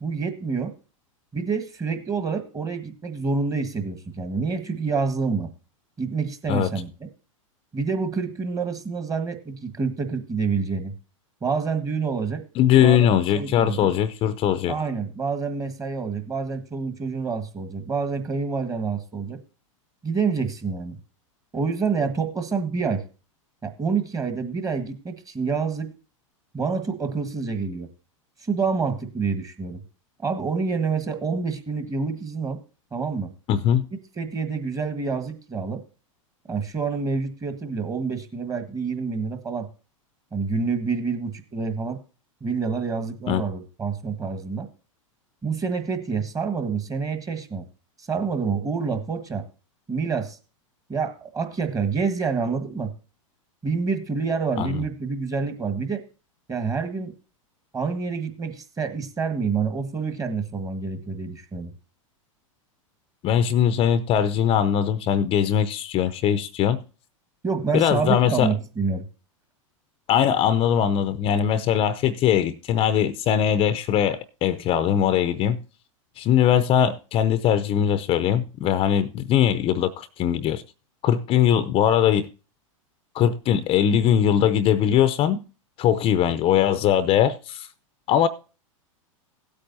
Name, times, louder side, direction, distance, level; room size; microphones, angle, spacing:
voice 1, 0.0-0.7 1.3-5.5 6.0-7.1 7.7-10.9 11.4-12.4 12.8-13.1 13.3-13.9 14.7-19.4 20.0-21.0 21.5-23.0 23.6-25.9 26.5-27.9 28.4-29.8 30.2-32.6 32.9-33.3 34.2-35.8 36.5-39.7 40.3-42.0 42.4-44.7 45.4-47.6 48.1-49.4 49.9-50.4 50.9-52.9 53.6-56.0 56.5-57.1 57.7-61.7 67.4-69.1, right 5 dB, 20° right, 1.5 m, -27 dB
voice 2, 12.6-14.7 33.5-33.8 43.3-43.4 54.6-54.8 63.2-66.8 67.7-68.5 70.1-75.6 76.2-80.6 81.0-82.3 83.1-85.4 85.8-87.7 88.1-88.3, left 9 dB, 35° left, 0.6 m, -21 dB
16.5 x 8.5 x 2.7 m
hypercardioid pair, 115°, 17 cm